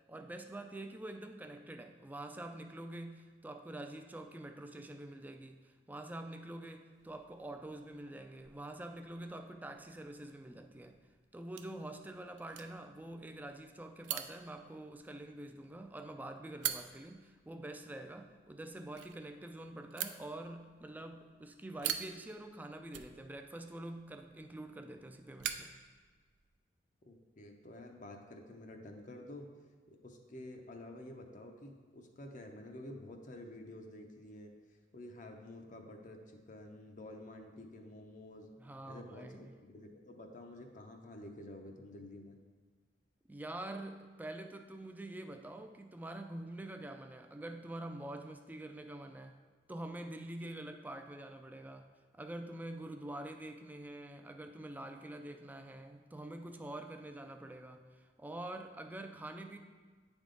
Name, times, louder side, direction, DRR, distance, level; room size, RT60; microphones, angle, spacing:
voice 1, 0.1-11.0 11.3-25.7 38.6-39.5 43.3-49.4 49.7-51.9 52.1-59.6, right 1 dB, 10° right, 6 dB, 0.3 m, -46 dB
sound 1, 6.9-26.6, right 11 dB, 90° right, 0.4 m, -47 dB
voice 2, 27.1-29.5 29.9-34.5 34.9-38.5 38.8-42.4, left 1 dB, 45° left, 3 dB, 0.6 m, -50 dB
8.9 x 3.6 x 3.8 m, 1.5 s
head